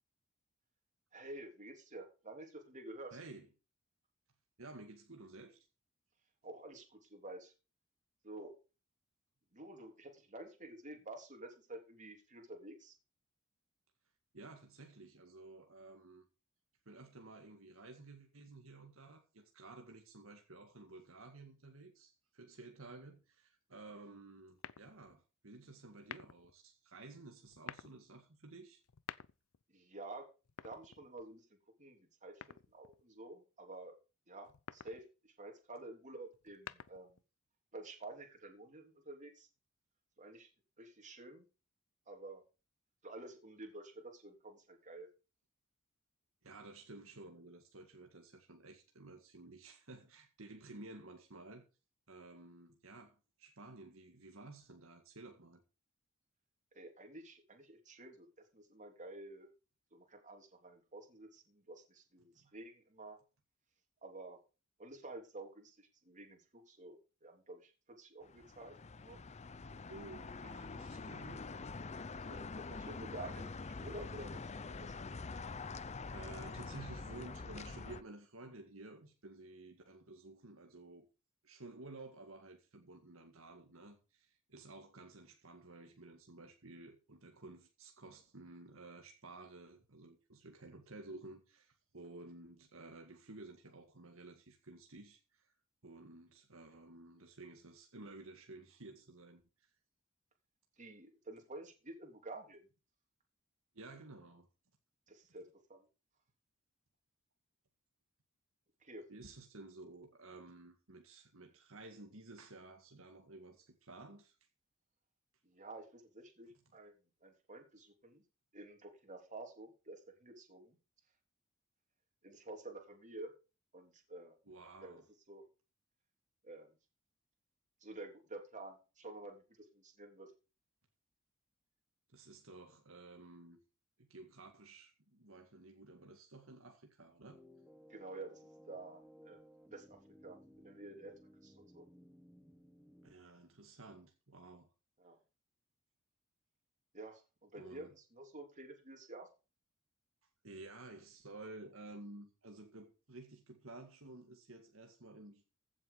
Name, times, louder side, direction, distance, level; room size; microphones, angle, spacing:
voice 1, 1.1-3.2 6.4-7.5 8.2-8.5 9.5-12.9 29.7-30.3 30.6-31.4 31.8-33.9 34.3-37.2 37.7-39.5 40.2-40.5 40.8-41.4 42.1-42.4 43.0-45.1 56.7-58.3 58.5-59.5 59.9-63.2 64.0-64.4 64.8-69.2 70.8-70.9 72.3-74.9 100.8-102.6 105.1-105.9 108.8-109.0 115.4-116.9 117.2-118.2 118.5-120.8 122.2-123.3 123.7-124.3 124.8-125.0 125.3-125.4 126.4-126.7 127.8-129.4 129.7-130.3 137.9-139.4 139.7-141.1 141.4-141.8 145.0-145.2 146.9-149.3, right 2 dB, 35° right, 3.4 m, -50 dB
voice 2, 3.1-3.5 4.6-5.6 14.3-16.3 16.9-28.8 46.4-51.6 52.1-55.6 62.3-62.4 69.9-71.5 76.1-81.1 81.4-95.5 95.8-99.7 103.7-104.5 109.1-114.3 124.5-125.0 132.1-133.6 134.0-137.4 143.0-144.7 147.5-147.9 150.4-155.4, right 2 dB, 70° right, 2.0 m, -53 dB
sound 1, 24.6-25.2 26.0-26.5 27.5-28.0 28.8-29.6 30.4-31.4 32.4-33.0 34.5-35.0 36.3-37.2, left 8 dB, 80° left, 0.6 m, -50 dB
sound 2, 68.2-78.0, left 4 dB, 30° left, 0.6 m, -45 dB
sound 3, 137.2-143.1, equal, 5° right, 1.2 m, -61 dB
15.5 x 7.5 x 5.2 m
head